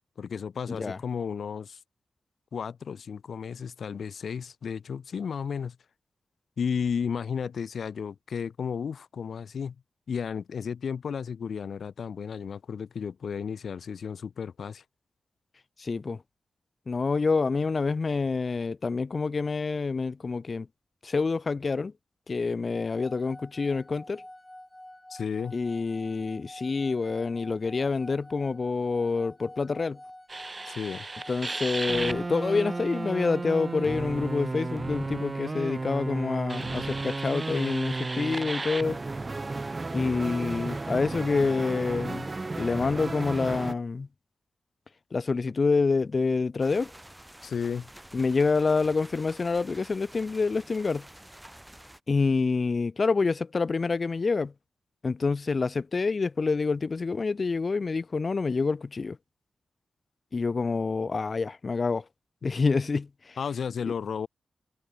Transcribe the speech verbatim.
porque eso pasó hace Ya. como unos cuatro o cinco meses, tal vez seis, de hecho, sí, más o menos. Y imagínate, o sea, yo quedé como, uff, ¿cómo así? Y en ese tiempo la seguridad no era tan buena, yo me acuerdo que yo podía iniciar sesión súper fácil. Sí, pues. No, yo, a mí una vez me, también como que me, me- como que pseudo hackearon, que me había tocado un cuchillo en el counter. Sí, Y sí, weón, y lo quería vender como por, por plata real. sí, Entonces, todo bien hasta ahí. Me había dateado por ahí en un grupo de Facebook de un tipo que se dedicaba como a, a hacer cash out ahí en, en sus pibes y todo. Y a eso que le mando como la, la solicitud de, de, de tradeo, sí, me llega la, la confirmación a la aplicación de Steam, de la Steam Guard. Y claro, pues yo acepto la primera que me llega. Entonces la acepté y después le digo al tipo así como ya te llegó y me dijo, no, no me llegó el cuchillo. Y yo como, ah, ya, me cago. Y así. Ah, o sea, se lo robó.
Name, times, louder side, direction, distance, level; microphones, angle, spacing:
voice 1, 0.2-1.8 2.5-5.8 6.6-9.7 10.1-14.8 25.1-25.6 30.7-31.0 47.4-47.9 63.4-64.3, left 6 dB, 70° left, 1.7 m, -33 dB
voice 2, 0.7-1.0 15.8-16.2 16.9-20.7 21.0-21.9 22.3-24.2 25.5-30.0 31.3-39.0 39.9-42.3 42.6-44.1 45.1-46.9 48.1-51.1 52.1-54.5 55.0-59.2 60.3-62.0 62.4-63.4 63.8-63.9, left 4 dB, 45° left, 0.5 m, -27 dB
sound 1, 22.7-34.0, left 1 dB, 10° left, 2.2 m, -48 dB
sound 2, 30.3-43.7, right 3 dB, 30° right, 1.8 m, -33 dB
sound 3, 46.6-52.0, right 1 dB, 5° right, 7.7 m, -49 dB
wide cardioid pair, 100°, 0 cm